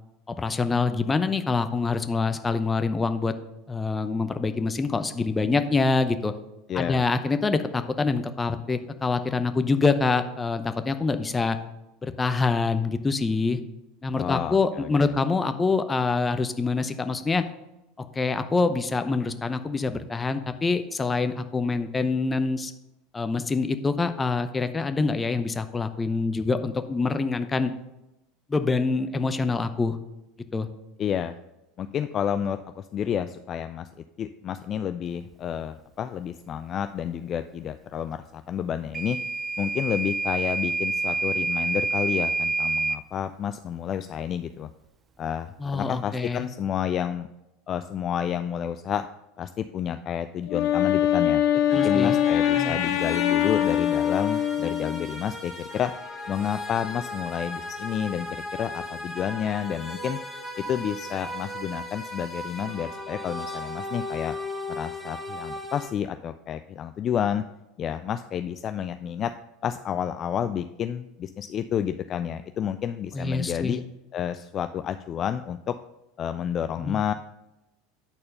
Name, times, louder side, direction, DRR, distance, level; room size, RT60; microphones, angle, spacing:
voice 1, 0.3-3.3 3.7-6.3 6.7-11.6 12.0-13.6 14.0-17.4 18.0-22.7 23.1-27.7 28.5-30.0 30.5-30.7 45.6-46.5 51.7-52.2 52.6-52.8 73.1-73.8 76.8-77.0, left 4 dB, 20° left, 9 dB, 0.7 m, -25 dB
voice 2, 6.7-7.0 14.2-15.1 31.0-31.4 31.8-33.9 34.2-39.2 39.6-44.7 45.2-47.3 47.7-49.0 49.4-51.4 51.7-55.9 56.3-60.2 60.6-64.4 64.7-67.4 67.8-69.3 69.6-73.8 74.1-75.7 76.2-77.1, left 9 dB, 40° left, 10 dB, 0.3 m, -30 dB
Microwave oven / Alarm, 38.9-43.0, right 3 dB, 30° right, 0.4 m, -27 dB
Wind instrument woodwind instrument, 50.5-55.2, left 11 dB, 60° left, 0.8 m, -23 dB
sound 1, 51.7-65.9, left 1 dB, 5° right, 2.0 m, -36 dB
8.9 x 4.3 x 5.3 m, 0.95 s
hypercardioid pair, 80°, 0 cm